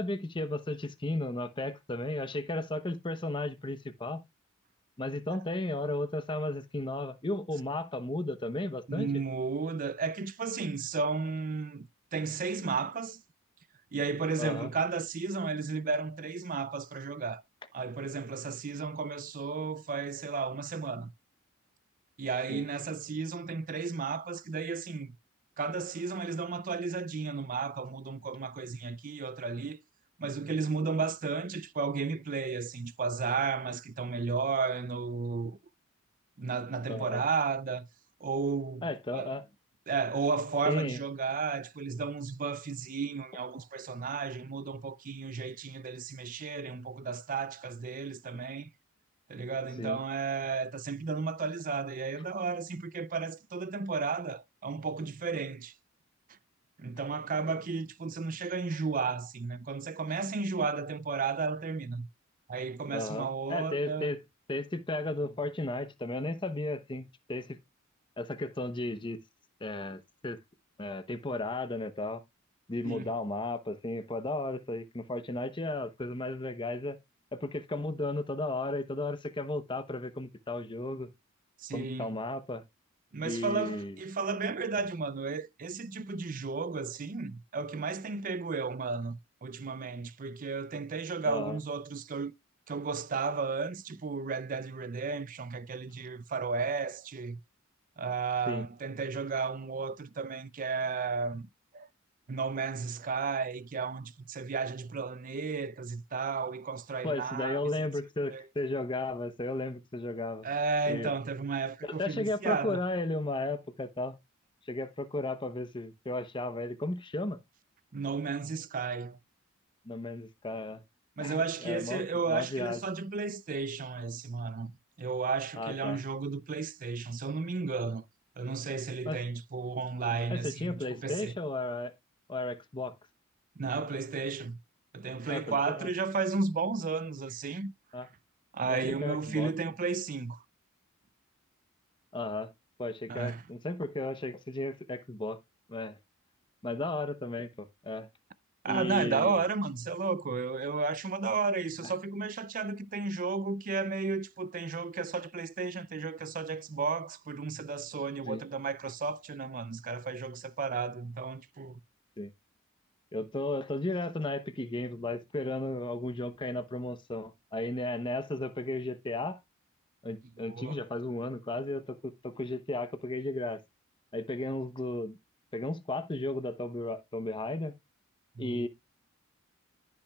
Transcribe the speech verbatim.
sabia que tinha bastante skin no, no Apex também. Eu achei que era só aquele personagem principal. Mas então tem, hora ou outra sai umas skins novas. E o, o mapa muda também bastante? Muda. É que, tipo assim, são... Tem seis mapas. E aí, por exemplo, Aham. cada season eles liberam três mapas pra jogar. Aí, por exemplo, essa season começou faz, sei lá, uma semana. E aí, Sim. nessa season tem três mapas que daí, assim, cada season eles dão uma atualizadinha no mapa, mudam uma coisinha aqui, outra ali. Mas o que eles mudam bastante, tipo, é o gameplay, assim, tipo, as armas que estão melhor no, na, na Aham. temporada, ou, Ah, então, ah, é, ou a forma de tem. jogar, tipo, eles dão uns buffzinhos em alguns personagens, mudam um pouquinho o jeitinho deles se mexerem, um pouco das táticas deles também, tá ligado? Então, Sim. é, tá sempre dando uma atualizada, e aí é da hora, assim, porque parece que toda temporada é um pouco diferente. Então acaba que, tipo, você não chega a enjoar, assim, né? Quando você começa a enjoar da temporada, ela termina. Aí começa uma Aham. É, tem, outra. tem, tem esse pega do Fortnite também, eu nem sabia, assim. Tipo, tem esse, essa questão de, de é, ser, é, temporada, né, tal. De mudar o Sim, mapa, assim. Pô, é da hora isso aí. No Fortnite, é, as coisas mais legais é, é porque fica mudando toda hora. E toda hora você quer voltar pra ver como que tá o jogo, como que tá o sim. mapa. Mas fala, E... e fala bem a verdade, mano. e- Esse tipo de jogo, assim, é o que mais tem pego eu, mano, ultimamente. Porque eu tentei jogar alguns Aham, outros que eu, que eu gostava antes, tipo Red Dead Redemption, que é aquele de faroeste. Ah, sim. tentei jogar um outro também que é No Man's Sky, que é um tipo que você viaja de planetas e tal, e constrói Pô, esse daí eu naves, lembro que você, que etcétera. você jogava. Esse aí eu lembro que você jogava. É, E então, teve uma época eu que eu até fui cheguei a viciado. procurar ele uma época e tal. Cheguei a procurar pra ver se, se eu achava ele. Como que chama? No Man's Sky. No Man's Sky. Mas eu acho que É, esse, mó, eu mó acho que ele é só viagem. de PlayStation, esse, mano. Eu acho que Ah, ele é um tá. jogo do PlayStation, se eu não me engano. Eu não sei se ele Mas, tem, tipo, online, mas você tinha assim, tipo P C. PlayStation ou era, ou era Xbox? Não, PlayStation. Eu tenho Ah, Play porque. quatro e já faz uns bons anos, assim. Ah, eu Aí achei o que meu era filho tem Xbox. o Play cinco. Aham. Pô, achei que era. Ah, Não sei porque eu achei que você tinha Xbox. É. Mas da hora também, pô. É. Ah, não, é da E. hora, mano. Você é louco. Eu, eu acho uma da hora isso. Eu só fico meio chateado que tem jogo que é meio, tipo, tem jogo que é só de PlayStation, tem jogo que é só de Xbox, por um ser da Sony, o outro Sim, da Microsoft, né, mano? Os caras fazem jogo separado. Então, tipo, sim. Eu tô, eu tô direto na Epic Games lá esperando algum jogo cair na promoção. Aí né, nessas eu peguei o G T A, anti- antigo, já boa. faz um ano quase, e eu tô, com- tô com o G T A que eu peguei de graça. Aí peguei uns do, peguei uns quatro jogos da Tomb, Ra- Tomb Raider e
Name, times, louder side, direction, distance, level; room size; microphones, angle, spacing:
voice 1, 0.0-4.2 5.0-9.1 14.4-14.7 22.5-22.6 36.9-37.2 38.8-39.4 40.7-41.0 49.8-50.0 62.9-64.2 64.5-67.6 68.2-69.2 69.6-70.4 70.8-72.2 72.7-77.0 77.3-81.1 81.7-82.6 83.2-84.0 91.2-91.6 98.5-98.6 107.0-110.5 110.9-111.1 111.8-114.2 114.7-117.4 119.9-120.8 121.2-122.8 125.6-126.0 129.0-129.2 130.3-131.9 132.3-133.0 135.3-135.9 137.9-138.1 138.7-139.5 142.1-142.5 142.8-145.4 145.7-146.0 146.6-148.1 148.7-149.4 151.8-151.9 158.3-158.4 162.2-162.3 163.1-169.4 170.0-173.6 174.1-175.2 175.5-177.7 178.4-178.7, left 2 dB, 25° left, 0.8 m, -34 dB
voice 2, 8.9-13.2 13.9-17.4 17.7-21.1 22.2-25.1 25.6-29.8 30.2-35.6 36.4-37.9 38.2-38.8 39.1-39.4 39.9-48.7 49.3-55.7 56.8-62.1 62.5-64.1 72.8-73.1 81.6-82.2 83.1-92.3 92.7-97.4 98.0-101.5 101.7-101.9 102.3-107.9 108.3-108.4 110.4-112.8 117.9-119.2 121.2-124.7 125.0-128.0 128.4-131.3 133.6-134.6 134.9-137.7 138.5-140.4 143.1-143.4 148.6-161.8 170.4-170.8 178.4-178.7, right 4 dB, 40° right, 0.5 m, -33 dB
14.5 x 5.8 x 2.3 m
head